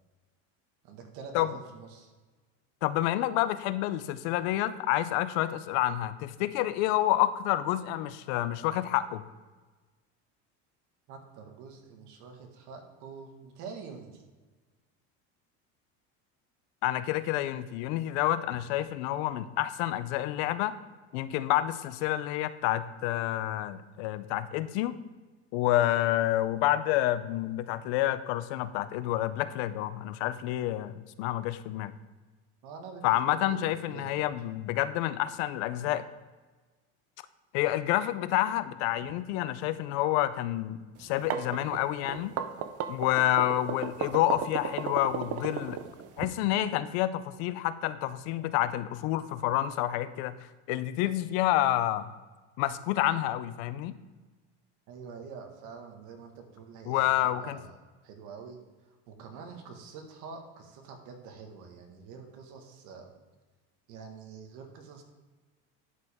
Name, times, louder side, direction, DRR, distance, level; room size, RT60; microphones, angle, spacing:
voice 1, 0.8-2.1 11.1-14.3 32.6-34.3 54.9-57.7 58.0-58.6 59.1-63.1 63.9-65.0, right 5 dB, 60° right, 3 dB, 1.7 m, -46 dB
voice 2, 2.8-9.2 16.8-20.7 21.1-24.9 25.5-31.9 33.0-36.0 37.5-42.3 42.9-45.8 46.2-50.4 50.7-52.1 52.6-54.0 56.9-57.6, left 14 dB, 75° left, 14 dB, 0.6 m, -28 dB
sound 1, 41.0-46.3, right 9 dB, 45° right, 0.7 m, -34 dB
11.0 x 5.0 x 3.6 m, 1.3 s
supercardioid pair, 130°, 33 cm